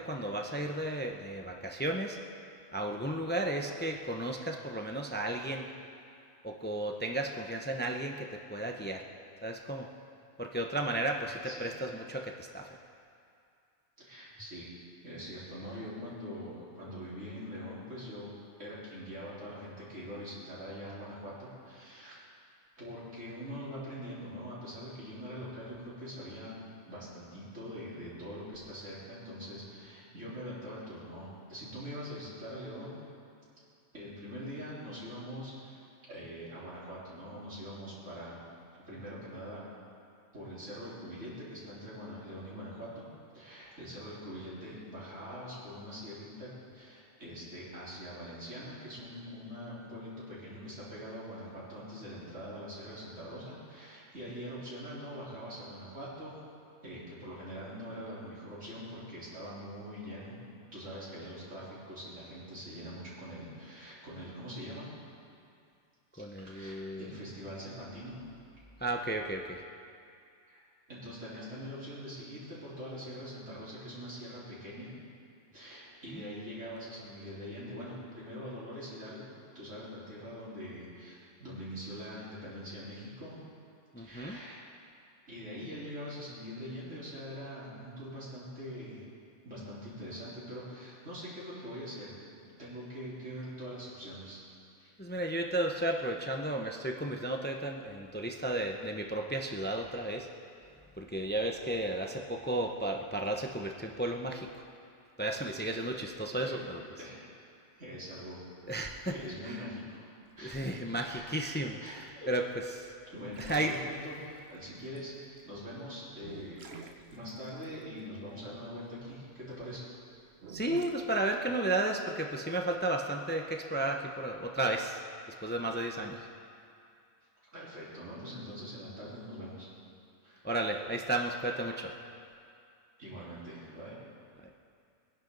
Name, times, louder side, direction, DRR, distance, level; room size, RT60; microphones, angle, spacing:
voice 1, 0.0-2.2 2.7-5.7 6.4-9.0 9.4-9.9 10.4-12.8 66.2-67.1 68.8-69.6 76.1-76.2 83.9-84.4 95.0-100.3 100.9-104.6 105.2-106.8 108.7-109.1 109.4-109.6 110.4-112.4 112.7-112.9 113.4-113.7 120.5-125.0 125.4-126.3 130.4-131.9 134.4-134.5, right 1 dB, 10° left, 2 dB, 0.6 m, -33 dB
voice 2, 14.0-18.3 18.6-22.2 22.8-33.0 33.9-38.4 38.8-39.6 40.3-43.0 43.3-56.4 56.8-60.4 60.7-64.9 66.4-68.1 70.5-70.6 70.9-74.9 75.5-79.3 79.5-83.4 84.0-84.6 85.3-89.1 89.4-92.1 92.6-94.4 94.8-94.9 106.4-106.6 107.0-107.2 107.8-108.4 109.0-110.1 110.4-111.3 111.8-112.3 113.1-119.9 127.5-129.7 130.2-130.5 133.0-133.9, equal, 80° right, -9 dB, 4.5 m, -43 dB
sound 1, 110.2-119.7 120.3-121.4, right 4 dB, 60° right, 1.1 m, -50 dB
23.0 x 10.5 x 4.0 m, 2.4 s
omnidirectional pair, 1.3 m